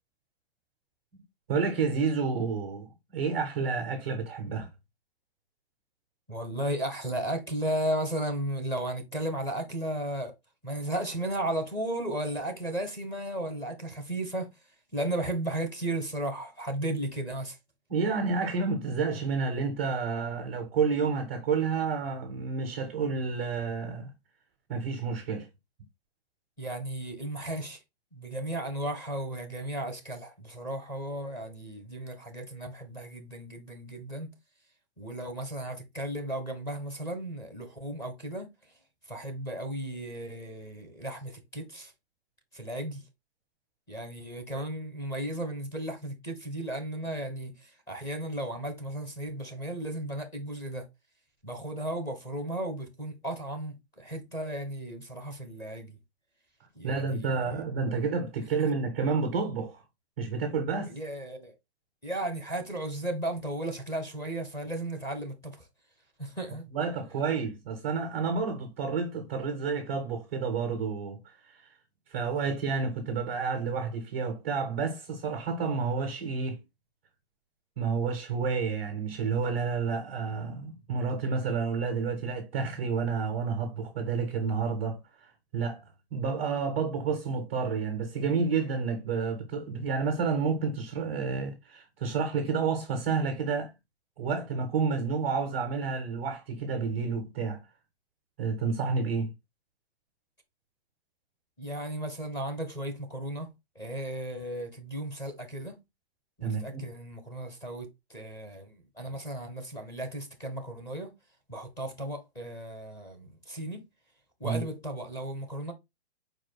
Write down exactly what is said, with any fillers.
بقول لك يا زيزو، ايه احلى اكله بتحبها؟ والله احلى اكله مثلا لو هنتكلم على اكله ما نزهقش منها على طول، ولا اكله دسمه، ولا اكله خفيفه. لان انا بحب حاجات كتير الصراحه. حدد لي كده مثلا. يعني اكله ما بتزهقش منها، اللي انت لو كل يوم هتاكلها مش هتقول آه، مفيش مشكله. يعني المحاشي بجميع انواعها وجميع اشكالها بصراحه، يعني دي من الحاجات اللي انا بحبها جدا جدا جدا. ولو مثلا هتتكلم لو جنبها مثلا لحوم او كده، فاحب قوي لحمه الكتف في العجل. يعني كمان مميزة بالنسبة لي لحمة الكتف دي، لأن أنا يعني أحيانا لو عملت مثلا صينية بشاميل لازم بنقي الجزء ده، باخدها وبفرمها وبتكون أطعم حتة يعني بصراحة في العجل لا، ده انت يعني. ده انت كده بتتكلم انك كمان بتطبخ، مش بتاكل بس. يا- يعني حياة العزاب بقى مطولة شكلها شوية، فلازم نتعلم الطبخ. والله طب كويس، اصل انا انا برضو اضطريت اضطريت زيك اطبخ كده برضو. في اوقات يعني كنت ببقى قاعد لوحدي فيها وبتاع، بس صراحه ما هوش ايه ما هوش هواية، يعني مش اللي هو لا لا لا آه، مراتي مثلا أقول لها دلوقتي لا اتخري وأنا وأنا هطبخ بدالك النهاردة. لا، ببقى بطبخ بس مضطر يعني. بس جميل جدا إنك ب... بت... يعني مثلا ممكن تشرح تشرح لي كده وصفة سهلة كده، وقت ما أكون مزنوق وعاوز أعملها لوحدي كده بالليل وبتاع. آه، تنصحني بإيه؟ يعني مثلا لو عندك شوية مكرونة، آه، تديهم سلقة كده وتتأكد تمام. إن المكرونة استوت. آه، أنا مثلا عن نفسي بعمل لها تيست كام مكرونية، بحطها في طبق آه، صيني وأقلب مم. الطبق. لو المكرونة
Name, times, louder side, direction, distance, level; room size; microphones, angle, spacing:
voice 1, 1.5-4.7 17.9-24.1 24.7-25.5 56.8-59.8 60.2-60.9 66.7-71.7 72.1-76.6 77.8-85.8 86.1-93.7 94.2-97.6 98.4-99.3 106.4-106.8 114.4-114.6, right 5 dB, 10° right, 0.5 m, -30 dB
voice 2, 6.3-10.3 10.6-14.6 14.9-17.6 26.6-27.8 28.1-34.3 35.0-38.7 39.1-41.9 42.5-43.0 43.9-50.9 51.4-56.0 56.7-57.6 58.6-58.7 60.9-61.6 62.0-65.7 66.2-66.6 101.6-105.8 106.4-111.1 111.5-113.8 114.4-115.7, right 1 dB, 10° left, 1.0 m, -35 dB
4.9 x 4.8 x 2.2 m
hypercardioid pair, 165°, 34 cm